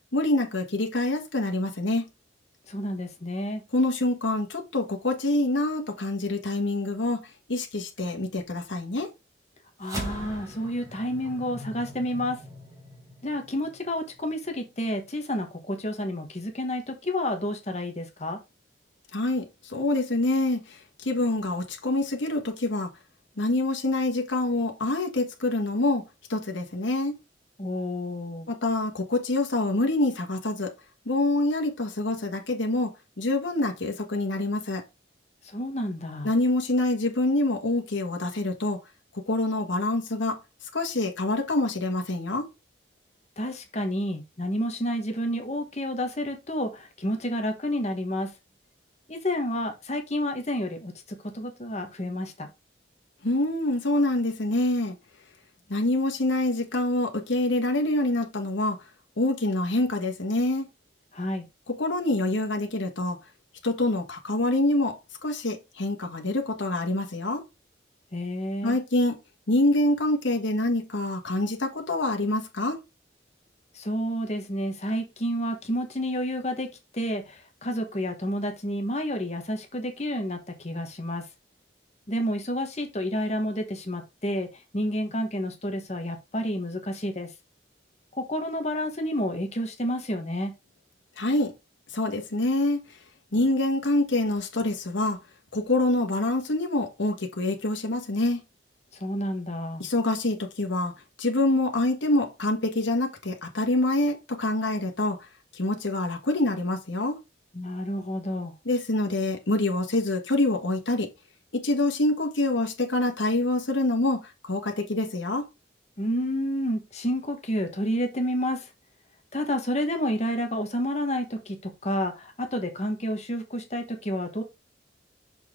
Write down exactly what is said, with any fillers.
無理なく切り替えやすくなりますね。そうなんですね。この瞬間、ちょっと心地いいなぁと感じるタイミングを意識してみてくださいね。ああ、そういうタイミングを探してみます。じゃあ気持ちが落ち込みすぎて小さな心地よさにも気づけないときはどうしたらいいですか？はい、そうですね。気分が落ち込みすぎるときは、何もしない時間をあえて作るのも一つですね。おおー。また、心地よさを無理に探さず、ぼんやりと過ごすだけでも十分な休息になります。そうなんだ。何もしない自分にも オーケー を出せると、心のバランスが少し変わるかもしれませんよ。確かに何もしない自分に オーケー を出せると気持ちが楽になります。以前は、最近は以前より落ち着くことが増えました。うーん、そうなんですね。何もしない時間を受け入れられるようになったのは大きな変化ですね。はい。心に余裕ができると、人との関わりにも少し変化が出ることがありますよ。へえ。最近、人間関係で何か感じたことはありますか？そうですね。最近は気持ちに余裕ができて、家族や友達に前より優しくできるようになった気がします。でも忙しいとイライラも出てしまって、人間関係のストレスはやっぱり難しいです。心のバランスにも影響してますよね。はい、そうですね。人間関係のストレスは心のバランスにも大きく影響しますね。そうなんだ。忙しい時は自分も相手も完璧じゃなくて当たり前と考えると気持ちが楽になりますよ。なるほど。ですので無理をせず距離を置いたり、一度深呼吸をしてから対応するのも効果的ですよ。うーん、深呼吸取り入れてみます。ただそれでもイライラが収まらない時とか、後で関係を修復したい時はど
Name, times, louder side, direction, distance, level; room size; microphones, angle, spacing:
voice 1, 0.1-2.1 3.7-7.2 7.5-9.1 19.1-22.9 23.4-26.0 26.3-27.1 28.5-30.7 31.0-34.8 36.2-38.8 39.3-40.4 40.7-42.5 53.2-54.9 55.7-58.8 59.2-60.7 61.7-63.2 63.6-67.4 68.6-69.1 69.5-72.8 91.2-91.5 91.9-92.8 93.3-95.2 95.5-98.4 99.8-105.3 105.5-107.2 108.6-111.1 111.5-115.5, left 2 dB, 80° left, 1.5 m, -26 dB
voice 2, 2.7-3.6 9.8-12.4 13.2-18.4 27.6-28.5 35.4-36.3 43.4-48.3 49.1-50.9 51.3-52.5 61.1-61.5 68.1-68.8 73.7-76.7 76.9-81.2 82.1-87.3 88.1-90.5 99.0-99.9 107.5-108.5 116.0-118.7 119.3-124.4, equal, 35° left, 1.4 m, -30 dB
sound 1, 9.8-14.5, right 1 dB, 15° right, 1.6 m, -40 dB
6.6 x 4.5 x 3.6 m
head